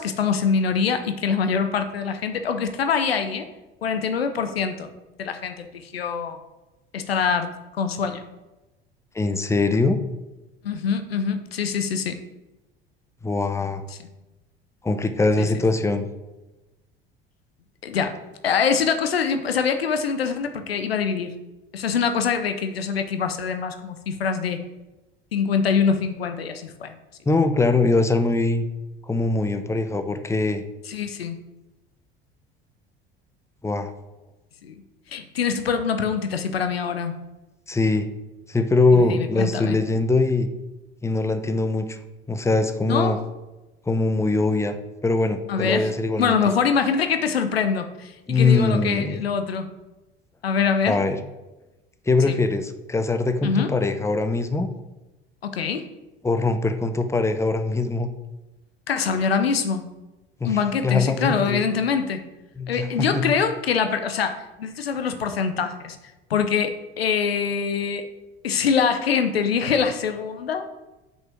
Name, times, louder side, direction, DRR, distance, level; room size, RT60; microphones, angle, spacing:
voice 1, 0.0-3.5 3.8-4.9 5.2-6.4 6.9-8.2 10.6-12.2 13.9-14.0 15.4-15.5 17.8-18.1 18.4-21.3 21.7-24.6 25.3-26.9 30.9-31.4 34.6-34.8 35.1-37.2 38.9-39.8 42.9-43.2 45.5-45.9 46.2-49.7 50.4-51.0 52.3-52.4 53.4-53.7 55.4-55.8 58.9-59.9 60.4-62.2 62.7-66.0 66.3-68.0 68.4-70.7, left 6 dB, 85° left, 8 dB, 0.7 m, -24 dB
voice 2, 9.1-10.0 13.2-13.8 14.8-16.1 27.3-28.6 29.1-30.6 33.6-33.9 37.7-38.1 38.5-40.5 41.0-42.0 42.3-43.2 43.9-44.7 45.0-46.4 48.3-49.2 50.9-51.2 52.1-54.7 56.2-58.1 60.4-60.6 60.8-61.6 62.6-63.4, left 3 dB, 10° left, 8 dB, 0.8 m, -22 dB
6.1 x 5.4 x 6.0 m, 1.0 s
figure-of-eight pair, 65°, 30 cm